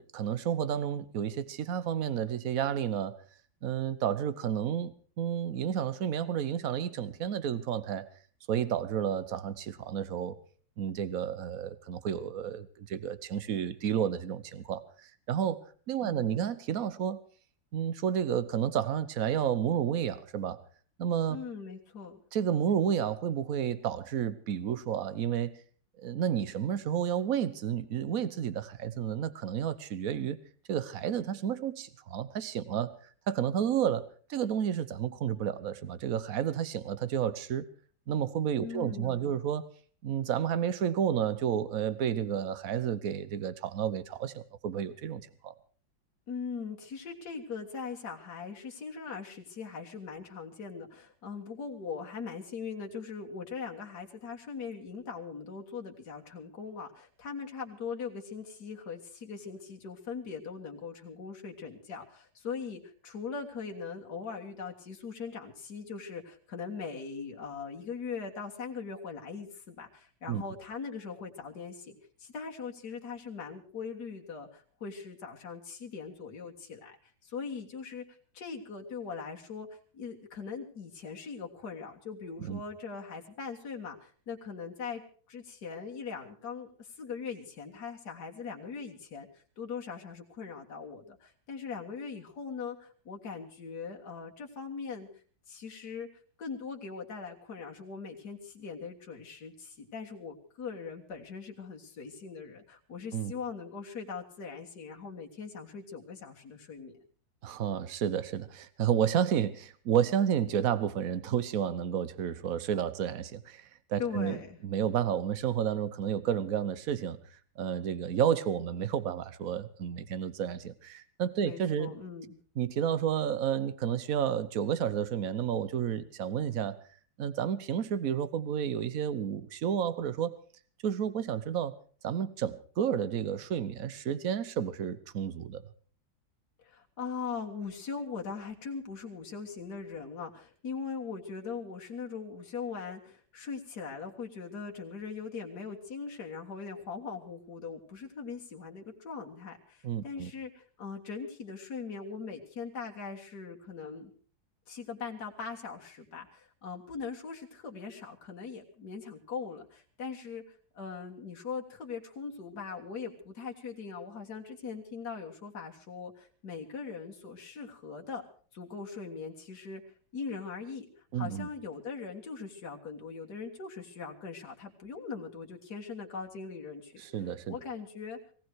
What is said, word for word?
可能生活当中有一些其他方面的这些压力呢，嗯，导致可能，嗯，影响了睡眠或者影响了一整天的这个状态，所以导致了早上起床的时候，嗯，这个，呃，可能会有，呃，这个情绪低落的这种情况。然后另外呢，你刚才提到说，嗯，说这个可能早上起来要母乳喂养是吧？那么嗯，没错。这个母乳喂养会不会导致比如说啊，因为呃，那你什么时候要喂子女喂自己的孩子呢？那可能要取决于这个孩子他什么时候起床，他醒了，他可能他饿了，这个东西是咱们控制不了的，是吧？这个孩子他醒了，他就要吃，那么会不会有这种情况，嗯。就是说，嗯，咱们还没睡够呢，就，呃，被这个孩子给这个吵闹给吵醒了，会不会有这种情况？嗯，其实这个在小孩是新生儿时期还是蛮常见的。嗯，不过我还蛮幸运的，就是我这两个孩子，他睡眠引导我们都做得比较成功啊。他们差不多六个星期和七个星期就分别都能够成功睡整觉。所以除了可以能偶尔遇到急速生长期，就是可能每，呃，一个月到三个月会来一次吧，然后嗯。他那个时候会早点醒，其他时候其实他是蛮规律的，会是早上七点左右起来。所以就是这个对我来说，呃，可能以前是一个困扰，就比如嗯。说这孩子半岁嘛，那可能在之前一两刚四个月以前，他小孩子两个月以前，多多少少是困扰到我的。但是两个月以后呢，我感觉，呃，这方面其实更多给我带来困扰，是我每天七点得准时起，但是我个人本身是个很随性的人，我是希嗯。望能够睡到自然醒，然后每天想睡九个小时的睡眠。是的是的，我相信我相信绝大部分人都希望能够就是说睡到自然醒。但是对。没有办法，我们生活当中可能有各种各样的事情，呃，这个要求我们没有办法说，嗯，每天都自然醒。那对，确实没错，嗯。你提到说，呃，你可能需要九个小时的睡眠，那么我就是想问一下，那咱们平时比如说会不会有一些午休啊，或者说就是说我想知道咱们整个儿的这个睡眠时间是不是充足的呢？哦，午休我倒还真不是午休型的人啊。因为我觉得我是那种午休完睡起来了，会觉得整个人有点没有精神，然后有点恍恍惚惚的，我不是特别喜欢那个状态。嗯嗯。但是，呃，整体的睡眠，我每天大概是可能七个半到八小时吧。呃，不能说是特别少，可能也勉强够了。但是，呃，你说特别充足吧，我也不太确定啊。我好像之前听到有说法说，每个人所适合的足够睡眠其实因人而异。好嗯嗯。像有的人就是需要更多，有的人就是需要更少，他不用那么多，就天生的高精力人群。我是的是的。感觉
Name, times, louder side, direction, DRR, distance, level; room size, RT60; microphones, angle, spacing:
voice 1, 0.0-3.2 3.6-8.1 8.5-10.4 10.8-14.8 15.3-15.6 15.9-17.2 17.7-20.6 21.0-21.4 22.3-25.6 26.0-30.4 30.7-33.0 33.3-37.7 38.1-39.7 40.0-45.5 70.3-70.4 82.4-82.6 103.1-103.3 107.4-114.4 114.6-117.2 117.6-121.9 122.6-126.8 127.2-130.4 130.8-131.7 132.0-135.6 149.8-150.3 171.1-171.5 177.0-177.6, right 9 dB, 55° right, 15 dB, 1.2 m, -31 dB
voice 2, 16.0-16.5 21.3-22.2 38.5-39.4 46.3-77.0 77.2-78.0 78.3-79.7 79.9-85.0 85.3-95.1 95.5-96.1 96.4-106.9 114.0-114.6 121.4-122.4 136.6-154.1 154.7-160.4 160.7-168.3 168.5-169.8 170.1-170.9 171.1-176.9 177.5-178.2, left 5 dB, 55° left, 1 dB, 2.4 m, -41 dB
18.5 x 16.5 x 4.6 m, 0.42 s
omnidirectional pair, 2.1 m